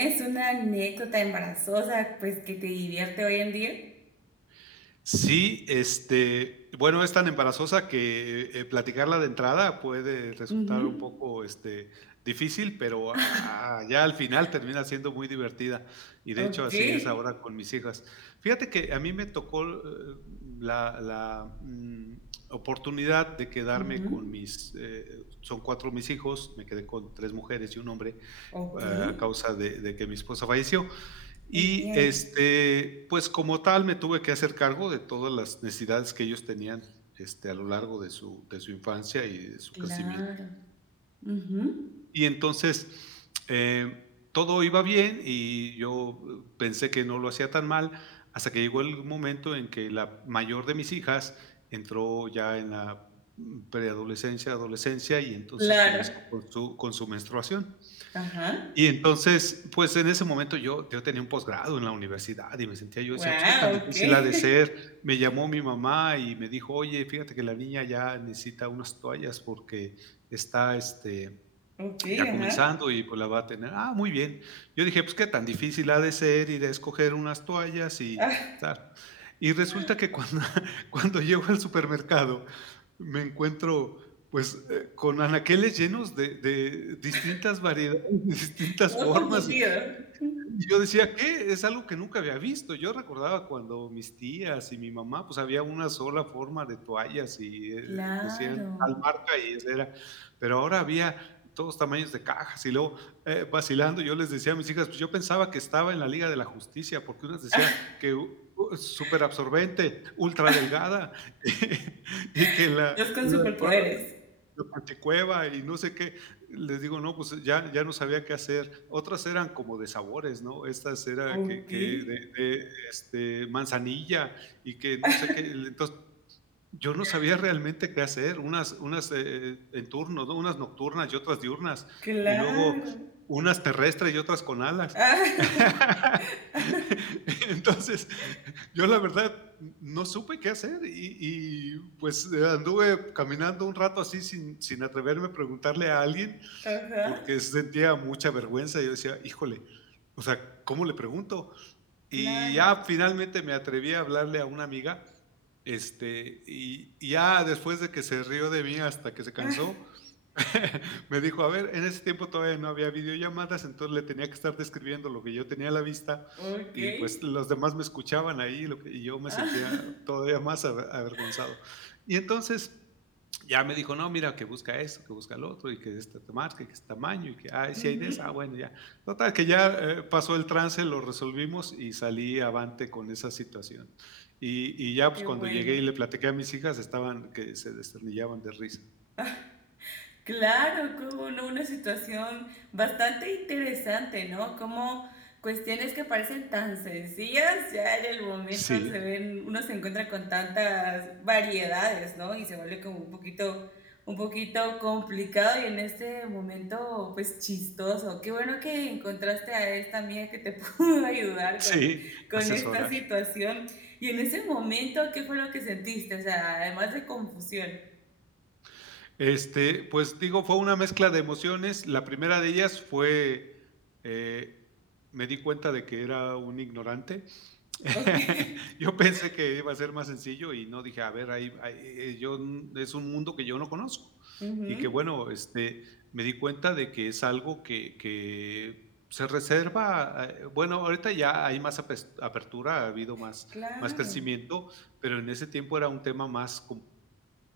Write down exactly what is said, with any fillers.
¿Es una anécdota embarazosa, pues, que te divierte hoy en día? Sí, este, bueno, es tan embarazosa que, eh, platicarla de entrada puede resultar un Ujú. poco, este, difícil, pero, ah, ya al final termina siendo muy divertida, y de hecho así es Okey. ahora con mis hijas. Fíjate que a mí me tocó, eh, la la, mm, oportunidad de quedarme con Ujú. mis, eh, son cuatro mis hijos, me quedé con tres mujeres y un hombre, eh, a Okey. causa de de que mi esposa falleció. Y, Entiendo. este, pues, como tal, me tuve que hacer cargo de todas las necesidades que ellos tenían, este, a lo largo de su de su infancia y de su crecimiento. Claro. Ujú. Y entonces, eh, todo iba bien y yo eh, pensé que no lo hacía tan mal, hasta que llegó el momento en que la mayor de mis hijas entró ya en la, mm, preadolescencia, adolescencia, y entonces Claro. comenzó con su con su menstruación. Ajá. Y entonces, pues, en ese momento yo yo tenía un posgrado en la universidad y me sentía yo decía: "Pues, ¿qué tan Guau, difícil ha de okey. ser?". Me llamó mi mamá y me dijo: "Oye, fíjate que la niña ya necesita unas toallas porque está, este, Okey, ya ajá. comenzando y, pues, la va a tener". "Ah, muy bien". Yo dije: "Pues, ¿qué tan difícil ha de ser ir a escoger unas toallas y Ah. tal?". Y resulta que cuando cuando llego al supermercado, me encuentro, pues, eh, con anaqueles llenos de de distintas variedades, de distintas Muy formas. confundido. Y yo decía: "¿Qué?". Es algo que nunca había visto. Yo recordaba cuando mis tías y mi mamá, pues, había una sola forma de toallas y, eh, decían tal Claro. marca y esa era. Pero ahora había todos tamaños de cajas y luego, eh, vacilando, yo les decía a mis hijas: "Pues, yo pensaba que estaba en la Liga de la Justicia", porque unas decían que u u superabsorbente, ultradelgada, y que la Dios con la prueba superpoderes. la anticueva y no sé qué. Les digo: "No, pues, ya ya no sabía qué hacer". Otras eran como de sabores, ¿no? Estas era que que Okey. de de, este, manzanilla y que no sé qué. Entonces, yo no sabía realmente qué hacer. Unas unas, eh, en turnos, ¿no? Unas nocturnas y otras diurnas, y luego Claro. unas terrestres y otras con alas. Entonces, yo la verdad n no supe qué hacer y y, pues, anduve caminando un rato así sin sin atreverme a preguntarle a alguien, Ajá. porque sentía mucha vergüenza. Yo decía: "Híjole, o sea, ¿cómo le pregunto?". Y ya Claro. finalmente me atreví a hablarle a una amiga, este, y y ya después de que se rió de mí hasta que se cansó, me dijo: "A ver", en ese tiempo todavía no había videollamadas, entonces le tenía que estar describiendo lo que yo tenía a la vista y, pues, Okey. los demás me escuchaban ahí, lo que y yo me sentía todavía más ave avergonzado. Y entonces, ya me dijo: "No, mira, que busca esto, que busca lo otro, y que esta te marca, y que este tamaño, y que, ay, sí hay de esa, ah, Ujú. bueno, ya". Total, que ya, eh, pasó el trance, lo resolvimos y salí avante con esa situación. Y y ya, pues, Qué cuando llegué y le bueno. platiqué a mis hijas, estaban que se desternillaban de risa. Claro, cómo no, una situación bastante interesante, ¿no? Cómo cuestiones que parecen tan sencillas, ya en el momento se Sí. ven uno se encuentra con tantas variedades, ¿no? Y se vuelve como un poquito un poquito complicado y en este momento, pues, chistoso. Qué bueno que encontraste a esta amiga que te pudo ayudar con Sí, con esta asesorar. situación. Y en ese momento, ¿qué fue lo que sentiste? O sea, además de confusión. Este, pues, digo, fue una mezcla de emociones. La primera de ellas fue, eh, me di cuenta de que era un ignorante. Okey. Yo pensé que iba a ser más sencillo y no, dije: "A ver, ahí ahí, eh, yo n es un mundo que yo no conozco". Y que Ujú. bueno, este, me di cuenta de que es algo que que se reserva, eh, bueno, ahorita ya hay más apes apertura, ha habido más más Claro. crecimiento, pero en ese tiempo era un tema más com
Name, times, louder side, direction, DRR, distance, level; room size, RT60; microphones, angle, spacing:
voice 1, 0.0-3.7 10.5-10.9 13.1-13.5 14.3-14.4 16.4-17.0 23.7-24.2 28.5-29.1 31.5-32.1 39.7-40.5 41.2-41.8 55.6-56.1 58.1-58.6 63.1-64.4 71.8-72.6 78.2-78.5 79.7-79.9 87.1-87.3 88.6-89.9 90.2-90.4 97.9-98.9 107.5-107.8 109.0-109.2 110.5-110.7 112.3-112.7 113.0-114.0 121.3-122.0 125.0-125.3 127.0-127.3 132.0-133.0 134.9-135.6 136.2-136.8 138.2-138.3 146.6-147.2 152.2-152.6 159.4-159.6 160.4-160.6 166.4-167.1 169.3-169.8 171.1-171.5 177.8-178.2 185.2-185.8 189.2-189.4 189.8-203.6 203.8-211.8 212.3-217.8 227.9-228.4 229.1-229.2 234.4-234.9 243.5-244.2, right 1 dB, 15° right, 0 dB, 1.4 m, -30 dB
voice 2, 4.6-19.3 19.5-22.2 22.5-36.9 37.2-40.2 42.1-43.2 43.5-43.9 44.3-53.0 53.4-56.0 56.3-63.3 63.6-64.7 65.0-71.3 72.0-78.2 78.6-83.9 84.3-89.5 90.5-101.3 101.6-107.7 108.0-108.3 108.6-109.9 110.2-113.0 113.2-113.9 114.7-125.0 125.4-125.9 126.8-132.7 133.3-134.9 135.4-136.2 136.6-139.3 139.6-146.8 147.1-149.6 150.2-150.4 150.7-151.7 152.1-155.0 155.7-159.7 160.4-172.7 173.4-188.8 198.5-198.9 211.6-212.9 218.6-223.4 224.0-224.5 225.1-227.5 227.8-234.0 234.2-234.5 234.8-235.7 236.1-238.7 239.1-246.8, right 7 dB, 85° right, 12 dB, 0.4 m, -29 dB
sound 1, 18.8-32.2, equal, 10° left, 3.2 m, -49 dB
18.5 x 8.6 x 2.3 m, 0.86 s
head